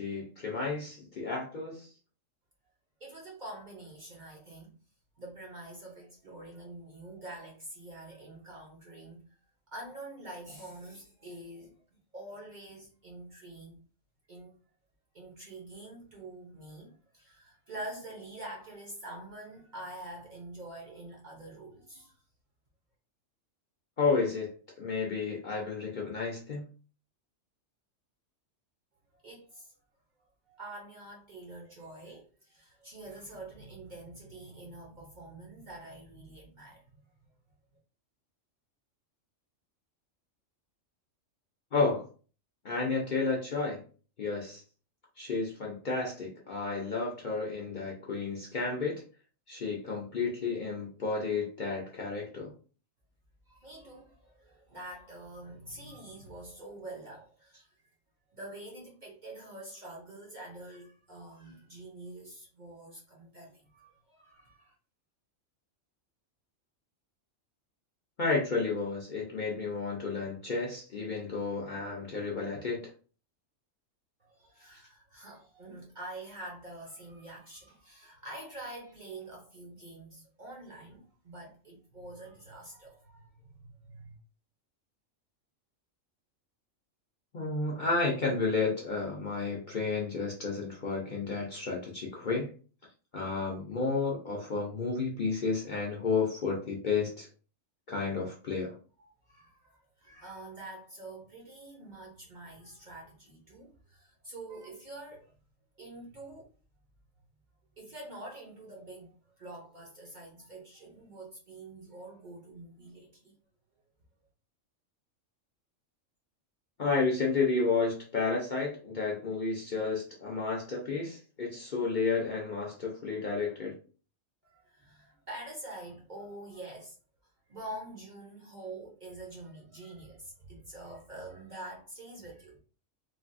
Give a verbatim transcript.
The premise, the actors. It was a combination, I think. The premise of exploring a new galaxy and encountering unknown life forms is always intrigue, in, intriguing to me. Plus, the lead actor is someone I have enjoyed in other roles. How is it? Maybe I will recognize them. It's Anya Taylor Joy. She has a certain intensity in her performance that I really admire. Oh, Anya Taylor Joy. Yes, she's fantastic. I loved her in The Queen's Gambit. She completely embodied that character. Me too. That um, series was so well done. The way they depicted her struggles and her um, genius was compelling. Ah, It really was. It made me want to learn chess, even though I am terrible at it. Mm, I had the same reaction. I tried playing a few games online, but it was a disaster. Mm, I can relate. Uh, my brain just doesn't work in that strategic way. Um, more of a movie pieces and hope for the best kind of player. Uh, that's uh, pretty much my strategy too. So if you're into, if you're not into the big blockbuster science fiction, what's been your go-to movie lately? I recently rewatched Parasite. That movie is just a masterpiece. It's so layered and masterfully directed. Parasite, oh yes. Bong Joon-ho is a geni- genius. It's a film that stays with you.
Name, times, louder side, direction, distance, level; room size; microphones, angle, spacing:
voice 1, 0.0-1.9 24.0-24.5 24.8-26.6 41.7-42.0 42.6-43.8 44.2-44.6 45.2-48.9 49.5-52.5 68.2-72.8 87.3-92.5 93.1-97.3 97.9-98.7 116.8-123.7, left 4 dB, 50° left, 0.6 m, -31 dB
voice 2, 3.0-4.8 5.2-9.3 9.7-11.8 12.1-13.8 14.3-14.5 15.1-22.2 29.2-29.7 30.5-37.0 53.5-57.9 58.3-64.7 74.2-84.2 99.0-105.3 105.8-106.5 107.8-113.3 124.4-127.0 127.5-132.6, right 1 dB, 45° right, 0.7 m, -46 dB
3.2 x 2.3 x 2.5 m
omnidirectional pair, 1.4 m